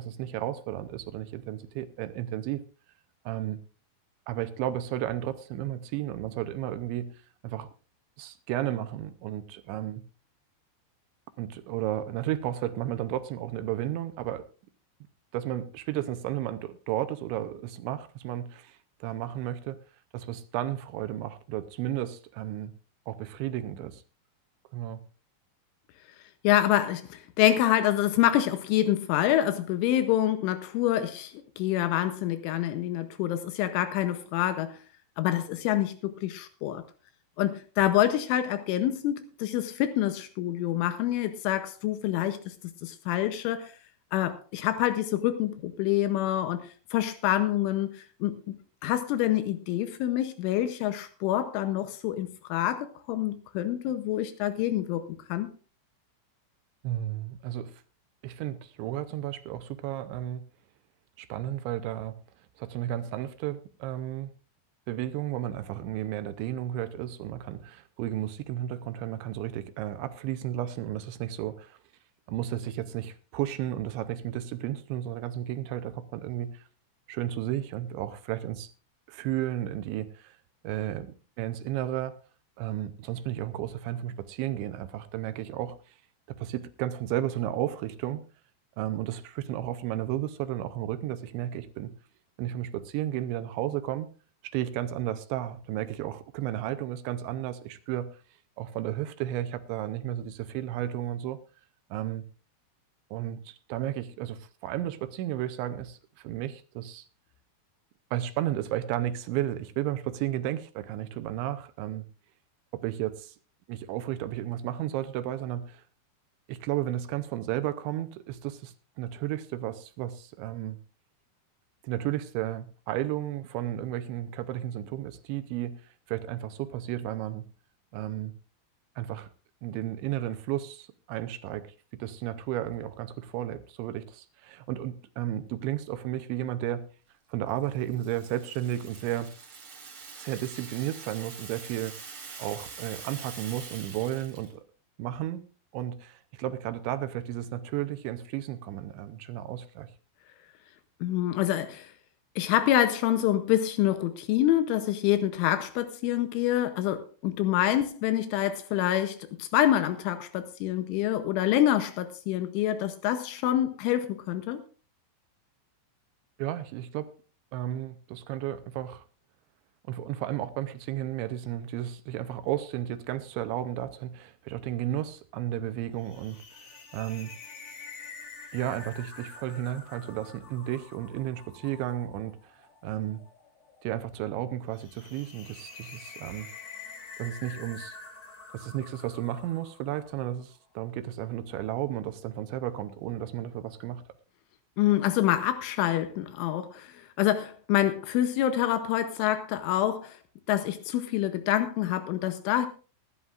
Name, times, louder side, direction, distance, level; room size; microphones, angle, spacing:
voice 1, 0.0-2.6 3.3-3.6 4.3-7.1 7.4-7.7 8.2-10.0 11.4-14.5 15.3-19.8 20.1-22.7 23.1-24.0 24.7-25.0 56.8-57.8 58.2-60.5 61.2-62.2 62.6-64.3 64.9-71.8 72.3-76.6 77.1-78.7 79.1-80.4 80.6-82.2 82.6-85.9 86.3-88.3 88.8-91.9 92.4-94.1 94.4-98.1 98.6-101.4 101.9-102.3 103.1-107.1 108.1-112.1 112.7-113.4 113.7-115.8 116.5-120.8 121.8-127.5 127.9-128.3 129.0-129.3 129.6-131.7 131.9-136.9 137.3-139.3 140.2-142.0 142.4-144.6 145.0-145.4 145.7-149.9 166.4-167.1 167.5-169.0 169.8-176.4 176.9-177.3 178.5-183.2 183.8-186.5 187.2-188.0 188.5-194.0, right 12 dB, 80° right, 2.9 m, -33 dB
voice 2, 26.4-34.8 35.2-36.8 37.4-42.5 42.8-43.7 44.1-48.6 48.8-55.0 55.3-55.5 151.0-151.9 152.4-164.6 194.8-200.2 200.5-202.7, left 12 dB, 85° left, 3.2 m, -26 dB
Rattle (instrument), 137.6-144.5, right 5 dB, 50° right, 1.7 m, -45 dB
sound 1, 176.0-190.3, left 4 dB, 65° left, 5.2 m, -47 dB
21.0 x 11.5 x 2.4 m
omnidirectional pair, 5.5 m